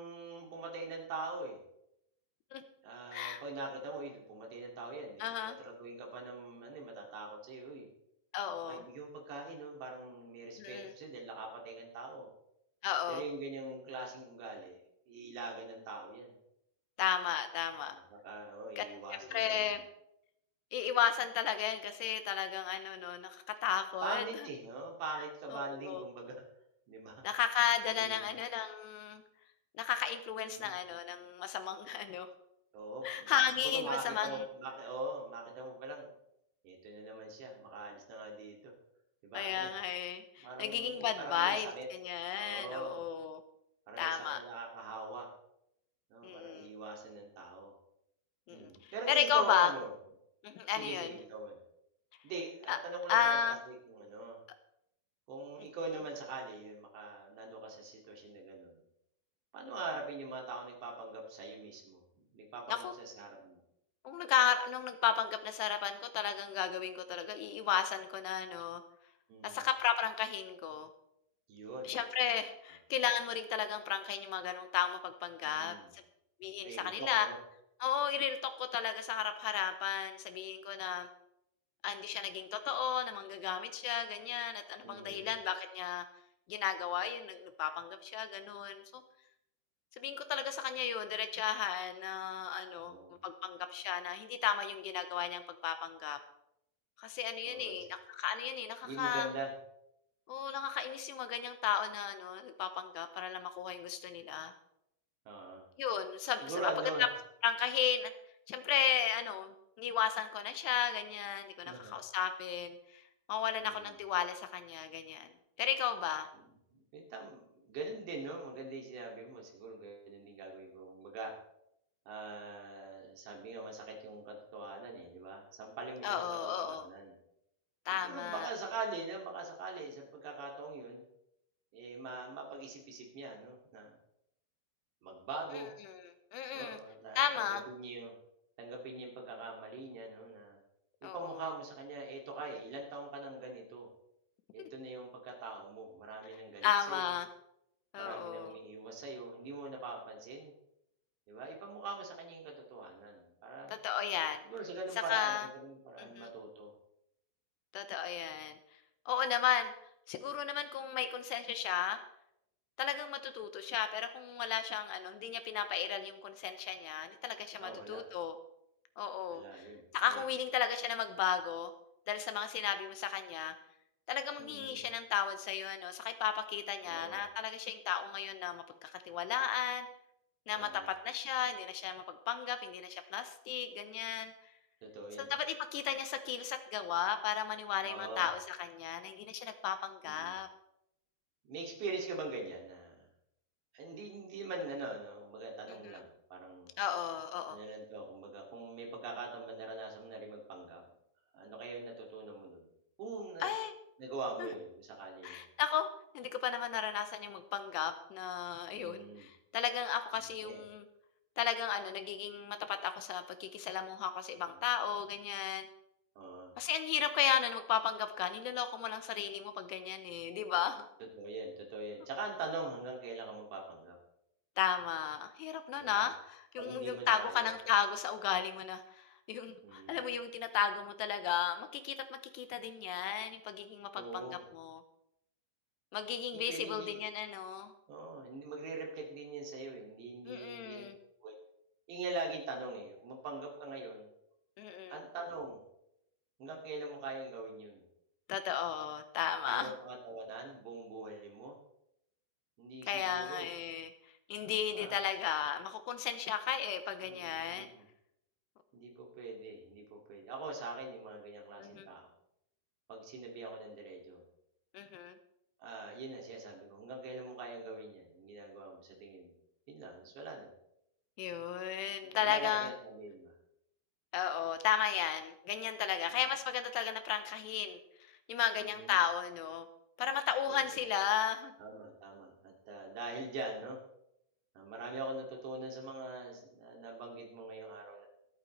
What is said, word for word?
pumatay ng tao, eh. Ah, 'pag nakita mo, "Uy, pumatay ng tao 'yan." Eh, Uh-huh. tatratuhin ka pa ng ano, eh, matatakot sa'yo, "Uy, ah, Oo. bigyan mo pagkain, oh." Parang may respeto Mm. sa'yo dahil nakapatay kang tao. Pero Oo. yung ganyang klaseng ugali, iilagan ng tao 'yan. Tama, tama. Hmm, baka oo, Kasi iiwasan siyempre, talaga. iiwasan talaga 'yan kasi talagang ano 'no, nakakatakot. Pangit, eh, oo, pangit ka-bonding Oo. kumbaga, 'di ba? Nakakadala ng ano, Mm. ng nakaka-influence ng Mm. ano, ng masamang ano, Oo, kumbaga hangin, makita mo masamang maki oo, makita mo pa lang, "Eto na naman siya, makaalis na nga dito." 'Di ba? Kaya Ano, nga, eh. parang Nagiging bad parang ang vibes, sakit. ganyan, Oo, oo. parang ang Tama. sakit, nakakahawa, 'no, parang Mm. iiwasan ng tao. Mm. Mm. Pero Pero kung ikaw ikaw ang ba? ano Mhm, ano sige, sige, 'yun? ikaw muna. Hindi, ang Ah tanong ko lang sana ah kasi kung ano, kung ikaw Mm. naman sakali maka nandun ka sa sitwasyon na gano'n, paano haharapin yung mga taong nagpapanggap sa'yo mismo, nagpapanggap Naku. sila sa harap mo? Kung nagkaka nung nagpapanggap na sa harapan ko talagang gagawin ko talaga, iiwasan ko na 'no, at Mm. saka paprangkahin ko. 'Yun. Siyempre kailangan mo rin talagang prangkahin yung mga gano'ng taong mapagpanggap, Mm. sabihin sa Real talk kanila 'no? oo, i-real talk ko talaga sa harap-harapan. Sabihin ko na, ah, hindi siya naging totoo, na manggagamit siya, ganyan, at ano bang Mm. dahilan bakit niya ginagawa 'yun, nag nagpapanggap siya, gano'n. So, sabihin ko talaga sa kanya 'yun diretsahan na ano, Oo. mapagpanggap siya na hindi tama yung ginagawa niyang pagpapanggap. Kasi ano 'yan, Oo, eh, nakakaano 'yan, eh, 'di nakaka maganda. oo, nakakainis yung mga ganyang tao na ano, nagpapanggap para lang makuha yung gusto nila. Oo. 'Yun, sab Siguro sa ano pagkatapos prangkahin, siyempre ano, iniiwasan ko na siya, ganyan, hindi ko na Uh-huh. kakausapin, mawawalan ako ng Mm. tiwala sa kanya, ganyan. Pero ikaw ba? Mm, eh, tam gano'n din 'no, maganda yung sinabi mo, siguro gano'n din gagawin ko. Kumbaga, ah, sabi nga masakit yung katotohanan, eh, 'di ba? Sampalin mo yung Oo, oo. katotohanan. Siguro Tama. baka sakali 'no, baka sakali sa pagkakataong 'yun, eh, ma mapag-isip-isip niya 'no, na magbago, Mm, mm. 'no, ta Tama. tanggapin niya yung tanggapin niya yung pagkakamali niya 'no, na ipamukha Oo. mo sa kanya, "Eto ka, eh, ilang taon ka ng ganito, eto na yung pagkatao mo, marami ng galit sa'yo, Tama. marami ng Oo. umiiwas sa'yo, hindi mo napapansin." 'Di ba? Ipamukha mo sa kanya yung katotohanan para Totoo 'yan. siguro sa gano'ng paraan sa Saka gano'ng paraan mhm. matuto. Totoo 'yan. Oo naman. Siguro naman kung may konsensiya siya, talagang matututo siya. Pero kung wala siyang ano, hindi niya pinapairal yung konsensiya niya, hindi talaga siya Ah, wala. matututo. Oo. Wala 'yun, Tsaka kung eh willing talaga siya na magbago dahil sa mga sinabi mo sa kanya, talagang manghihingi Mm. siya ng tawad sa'yo ano, saka ipapakita niya Oo. na talaga siya yung tao ngayon na mapagkakatiwalaan, na Oo. matapat na siya, hindi na siya mapagpanggap, hindi na siya plastic, ganyan. Totoo So, 'yan. dapat ipakita niya sa kilos at gawa para maniwala yung mga tao Oo. sa kanya na hindi na siya Mm. nagpapanggap. May experience ka bang ganyan na hindi hindi naman ano 'no, kumbaga tanong Mhm. lang, parang Oo, oo. ano lang 'to, kumbaga kung may pagkakataon ba naranasan mo na rin magpanggap, ano kaya yung natutunan mo dun? Kung na Ay! nagawa mo yun, kung sakali lang. Naku, hindi ko pa naman naranasan yung magpanggap na ayun. Mm. Talagang ako kasi Eh yung talagang ano, nagiging matapat ako sa pagkikisalamuha ko sa ibang tao, ganyan. Oo. Kasi ang hirap kaya nun magpapanggap ka, niloloko mo lang sarili mo 'pag ganyan, eh, 'di ba? Totoo 'yan, totoo 'yan. Tsaka ang tanong hanggang kailan ka magpapanggap, Tama. Ang hirap 'di nun, ba? ah, 'Pag yung hindi yung mo na tago ka kaya ng tago sa ugali mo na yung alam mo mm. yung tinatago mo talaga, makikita't makikita din 'yan, yung pagiging mapagpanggap Oo. mo. Magiging Hindi puwedeng visible hindi din 'yan ano. oo, hindi magre-reflect din 'yan sa'yo, eh, hindi hindi hindi yan Mm, buhay. Yun nga laging tanong, eh, kung magpanggap ka ngayon, mm. ang tanong, hanggang kailan mo kayang gawin yun? Totoo, tama. Hanggang pangatawanan, buong buhay mo? Hindi Kaya siguro, nga, eh. Hindi, 'di hindi ba? talaga. Makokonsensya ka, eh, 'pag ganyan. Mm, hindi po puwede, hindi po puwede. Ako sa'kin yung mga ganyang klaseng Mhm, tao, 'pag sinabihan ko ng diretso, mhm. ah, yun ang sinasabi ko, "Hanggang kailan mo kayang gawin 'yan, yung ginagawa mo sa tingin mo?" Yun lang, ta's wala na. Yun, Wala na akong talagang sinasabi iba. oo, tama 'yan. Ganyan talaga. Kaya mas maganda talaga na prangkahin yung mga ganyang Mm, tao 'no, para matauhan oo. sila. Tama, tama at, ah, dahil diyan 'no, ah, marami akong natutunan sa mga s na nabanggit mo ngayong araw na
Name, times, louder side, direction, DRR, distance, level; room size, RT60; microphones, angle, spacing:
voice 1, 0.0-1.6 2.8-7.9 8.5-12.3 13.1-14.8 15.1-16.3 17.9-19.7 24.0-26.4 26.9-27.2 27.9-28.3 30.4-30.8 32.7-33.3 33.6-36.1 36.6-38.7 39.2-39.7 40.4-41.9 42.3-43.0 43.9-45.3 46.1-47.7 48.5-49.9 50.7-51.6 52.2-54.4 55.3-58.8 59.5-62.0 62.3-63.6 69.3-69.7 71.5-71.9 75.4-75.9 76.6-77.4 84.8-85.3 92.8-93.2 97.5-97.8 98.8-99.5 105.3-105.6 106.4-107.1 111.7-112.0 113.6-113.9 116.7-121.3 122.1-127.2 127.9-131.0 131.7-133.9 135.0-135.7 136.5-138.1 138.6-140.6 141.0-143.9 144.5-147.1 148.0-150.5 151.3-153.7 154.4-156.7 167.6-168.0 169.3-170.2 174.4-174.8 176.8-177.2 180.5-180.9 184.8-185.3 187.8-188.3 190.0-190.4 191.4-193.1 193.7-196.7 197.5-200.8 201.3-202.7 203.0-203.5 204.0-205.5 208.7-209.3 210.2-210.6 214.4-214.6 216.2-216.5 221.0-224.0 225.8-226.1 226.6-227.5 229.6-230.1 234.0-234.4 236.3-237.0 237.9-240.8 241.2-241.3 241.9-244.1 244.9-245.6 246.4-247.8 249.4-251.6 252.6-253.5 254.6-255.0 257.0-257.9 258.7-262.1 262.9-264.2 265.6-269.3 269.7-270.5 272.1-273.3 278.6-279.0 280.5-280.8 281.6-283.8 284.6-288.1, right 3 dB, 80° right, 0 dB, 4.7 m, -43 dB
voice 2, 5.2-5.6 8.3-8.8 10.6-10.9 12.8-13.2 17.0-18.0 18.8-18.9 19.3-19.8 20.7-24.2 25.5-26.0 27.2-29.2 29.8-32.3 33.0-34.3 39.3-43.4 44.0-44.4 46.2-46.7 48.5-49.7 50.4-51.2 52.7-52.8 53.1-53.6 62.7-62.9 64.0-68.8 69.4-70.9 71.8-76.0 76.4-77.3 77.8-81.1 81.8-86.0 86.5-89.0 90.0-92.9 93.2-96.2 97.0-99.3 100.3-104.5 105.8-106.7 107.4-108.1 108.5-113.0 113.3-115.3 115.6-116.3 126.0-126.9 127.9-128.5 135.9-136.0 136.3-136.8 137.2-137.6 141.0-141.4 144.6-144.7 146.6-147.3 147.9-148.6 153.7-154.4 155.1-155.5 156.0-156.3 157.7-158.6 159.1-159.7 160.1-162.0 162.8-168.4 169.0-169.7 169.9-171.7 172.1-173.5 174.1-179.9 180.5-184.3 185.2-190.5 196.8-197.6 203.4-203.7 204.4-204.5 205.2-205.9 206.1-210.8 211.4-215.7 216.6-220.9 224.6-234.8 235.9-237.7 240.3-241.0 244.6-245.0 248.3-249.7 252.9-253.9 254.3-257.7 261.6-261.9 264.7-265.2 271.2-272.7 274.1-277.8 278.3-279.7 280.0-281.5, left 10 dB, 80° left, 9 dB, 3.0 m, -34 dB
24.5 x 8.9 x 3.3 m, 0.78 s
omnidirectional pair, 5.0 m